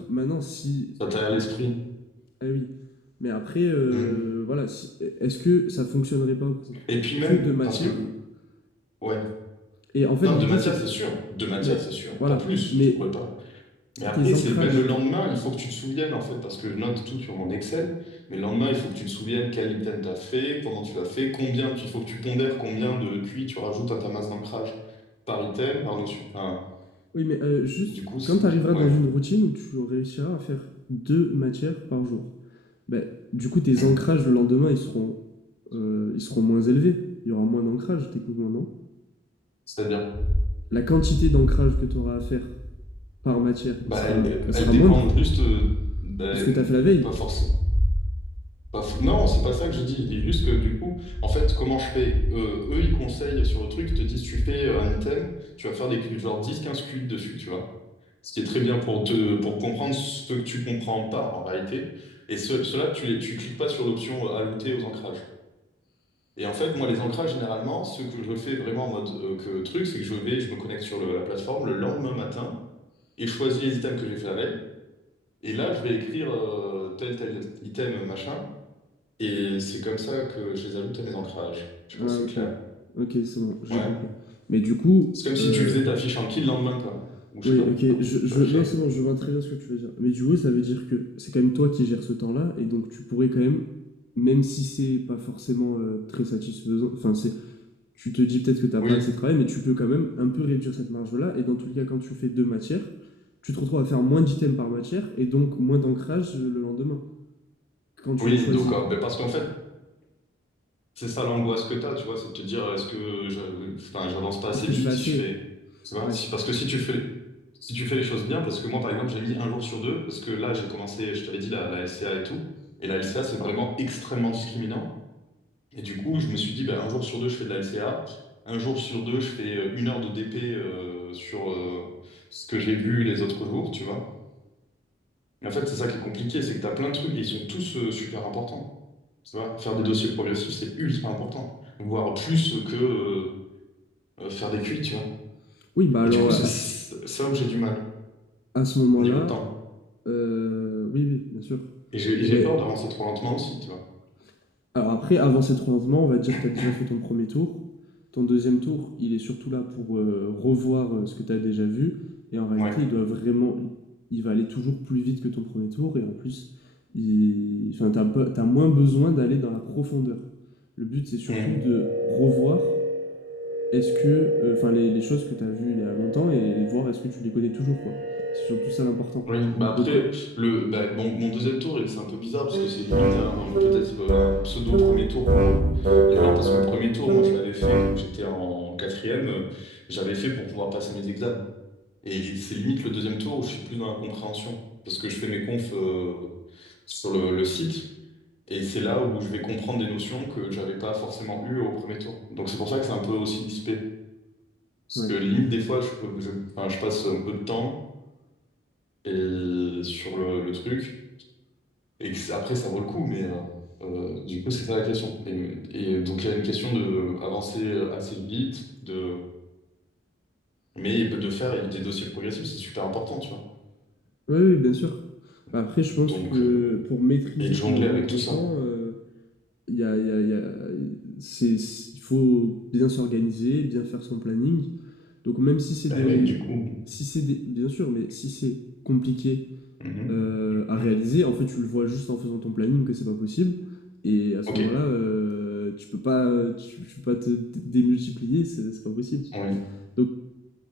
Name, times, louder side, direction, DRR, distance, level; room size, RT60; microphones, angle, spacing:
voice 1, 0.0-0.9 1.3-1.4 2.4-2.7 3.2-6.8 7.3-7.9 9.9-10.8 11.6-11.8 12.2-12.4 12.7-13.0 14.2-14.8 27.1-28.0 28.3-32.3 32.9-35.2 35.7-38.7 40.7-42.5 43.2-45.0 46.3-47.1 82.0-82.5 82.9-84.1 84.5-85.8 87.4-93.7 94.2-97.5 98.0-102.9 103.4-107.0 108.0-108.7 114.5-115.2 116.0-116.2 139.8-139.9 145.8-146.4 148.5-149.4 150.1-151.7 152.2-152.5 154.7-157.6 158.1-162.0 162.3-163.7 164.1-166.4 166.9-170.2 170.8-172.7 173.7-178.0 178.3-179.3 179.8-180.0 205.0-205.1 224.3-225.0 225.5-229.0 229.7-234.7 235.2-236.3 236.9-238.6 238.9-239.5 240.1-243.6 244.0-249.3 250.0-250.1, left 2 dB, 60° left, 7 dB, 0.7 m, -24 dB
voice 2, 1.0-1.8 3.9-4.1 6.9-8.1 9.0-9.2 10.2-13.5 14.0-24.7 25.3-26.6 27.9-28.9 33.8-33.9 39.8-40.1 43.8-45.7 46.0-46.7 47.0-47.4 48.7-55.3 55.6-57.6 58.2-65.2 66.4-72.5 73.2-74.6 75.4-78.4 79.2-81.6 82.0-82.5 83.7-83.9 85.2-86.9 87.3-87.6 88.3-88.6 98.8-99.0 108.2-109.4 111.0-115.3 115.8-117.0 117.6-122.4 122.8-124.9 125.7-128.2 128.5-134.0 135.4-138.6 139.2-141.4 141.8-143.3 144.2-145.0 146.0-147.8 149.0-149.4 151.9-153.8 156.3-156.8 162.6-162.7 171.3-171.5 179.3-191.4 192.0-194.6 194.8-197.8 198.5-203.8 204.9-207.8 209.0-210.9 212.0-213.5 213.8-219.2 220.8-223.4 226.1-226.4 227.4-228.4 235.9-236.7 239.8-240.1 240.7-240.9 244.5-244.7 249.3-249.5, left 1 dB, 35° left, 1 dB, 3.0 m, -28 dB
sound 1, 40.2-55.1, equal, 10° left, 0.6 m, -25 dB
sound 2, 171.4-179.2, equal, 80° right, 2.5 m, -28 dB
sound 3, 182.5-188.0, right 3 dB, 45° right, 0.8 m, -21 dB
14.5 x 8.7 x 5.1 m, 1.0 s
head